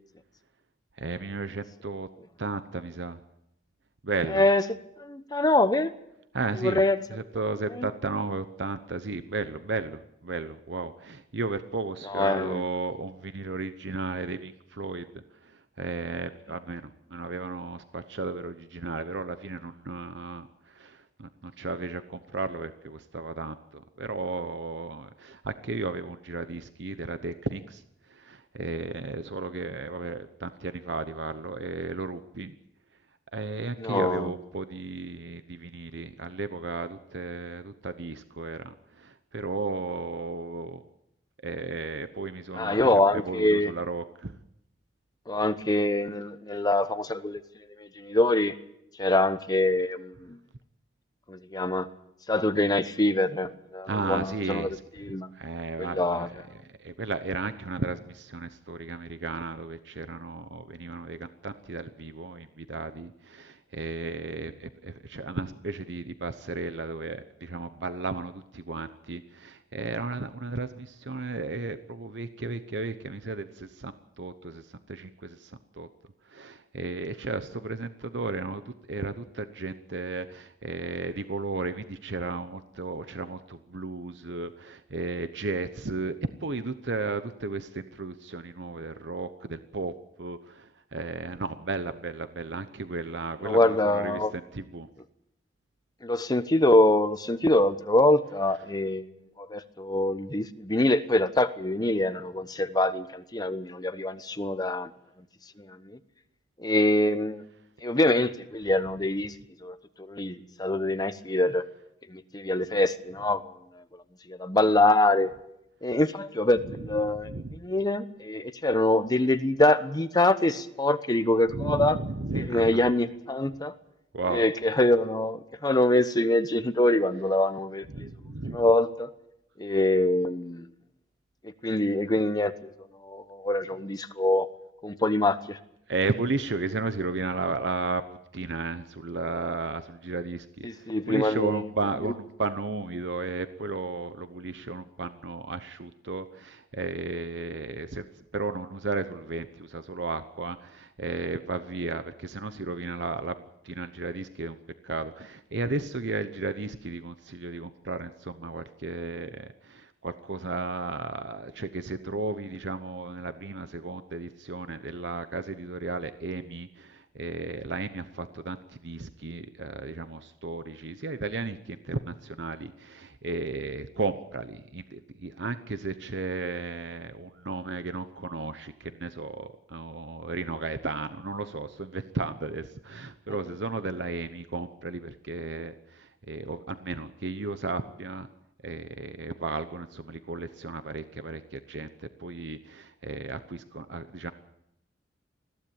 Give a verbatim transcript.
Eh, millenovecentottanta mi sa. Bello. Eh, settantanove? Ah Mi sì, vorrei azzardare. settantanove ottanta, sì, bello, bello, bello, wow. Io per poco ho No, è... sfiorato un vinile originale dei Pink Floyd, eh, almeno me lo avevano spacciato per originale, però alla fine non, non- non ce la fece a comprarlo perché costava tanto. Però anche io avevo un giradischi della Technics, eh, solo che vabbè, tanti anni fa di farlo, e lo ruppi. E anche io avevo un No. po' di, di vinili, all'epoca tutte, tutta disco era, però eh, poi mi Ah, sono io ho sempre evoluto anche, sulla rock. ho anche nel- nella famosa collezione dei miei genitori c'era anche, mm, come si chiama? Saturday Night Fever, la la Ah colonna sonora sì, del sì. film. Eh, ma- Quella, cioè, eh, e quella era anche una trasmissione storica americana dove c'erano, venivano dei cantanti dal vivo invitati e, e- e c'era una specie di, di passerella dove diciamo ballavano tutti quanti. Era una, una trasmissione eh, proprio vecchia, vecchia, vecchia, mi sa del sessantotto, sessantacinque, sessantotto. E, e c'era sto presentatore, erano tut- era tutta gente eh, di colore, quindi c'era molto, c'era molto blues, eh, jazz e poi tutte, tutte queste introduzioni nuove del rock, del pop. Eh, no, bella, bella, bella, anche quella, ma quella me la guarda, sono rivista in T V. l'ho sentito, l'ho sentito l'altra volta e ho aperto il, vis- il vinile, poi in realtà quei vinili erano conservati in cantina, quindi non li apriva nessuno da tantissimi anni. E, e ovviamente quelli erano dei dischi, soprattutto quello lì, Saturday Night Fever, che mettevi alle feste, no? Con, con la musica da ballare. E infatti ho aperto il, il vinile e, e c'erano delle dita- ditate sporche di Coca-Cola ferme agli anni ottanta Wow. che, che avevano, che avevano messo i miei genitori quando l'avevano pre- preso l'ultima volta. E, e quindi, e quindi niente, sono, ora c'ho un disco con un po' di macchie. E puliscio che sennò si rovina la, la puntina eh, sul, sul giradischi. Sì, sì, prima Puliscio con un, di... pa- con un panno umido e poi lo, lo pulisce con un panno asciutto, eh, senza- però non usare solventi, usa solo acqua e va via perché sennò si rovina la, la puntina al giradischi ed è un peccato. E adesso che hai il giradischi ti consiglio di comprare insomma qualche qualcosa, cioè che se trovi, diciamo, nella prima, seconda edizione della casa editoriale EMI, eh, la EMI ha fatto tanti dischi, eh, diciamo, storici, sia italiani che internazionali, e comprali, in- i- anche se c'è un nome che non conosci, che ne so, oh, Rino Gaetano, non lo so, sto inventando adesso, però se sono della EMI, comprali perché, eh, o almeno che io sappia, e valgono, insomma, li colleziona parecchia, parecchia gente, e poi eh, acquiscono, ah, diciamo,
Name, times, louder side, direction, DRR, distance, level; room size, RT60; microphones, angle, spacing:
voice 1, 1.0-2.1 2.4-3.2 4.0-4.5 6.3-6.8 7.1-27.8 28.1-32.5 33.3-40.8 41.4-44.4 53.9-54.8 55.3-56.4 56.8-75.9 76.3-86.2 86.4-89.9 90.2-94.9 117.2-117.6 121.5-122.8 124.1-124.4 127.9-128.6 135.9-138.0 138.3-154.6 154.8-188.3 188.6-194.3, right 3 dB, 90° right, 11 dB, 0.9 m, -34 dB
voice 2, 4.3-4.6 5.0-5.9 6.6-7.0 7.7-7.9 12.0-12.6 33.8-34.3 42.5-43.7 45.3-47.4 47.8-48.5 49.0-50.4 51.3-51.9 52.3-55.3 55.8-56.3 93.4-94.3 96.0-99.1 99.4-104.9 105.6-106.0 106.6-107.4 107.8-109.3 109.6-111.6 112.1-113.8 114.3-115.3 115.8-122.0 122.3-123.7 124.3-128.1 128.5-129.1 129.6-130.7 131.4-132.7 133.0-134.5 134.8-135.6 140.6-141.6, left 1 dB, 25° left, 11 dB, 1.0 m, -25 dB
21.0 x 15.5 x 8.8 m, 0.79 s
head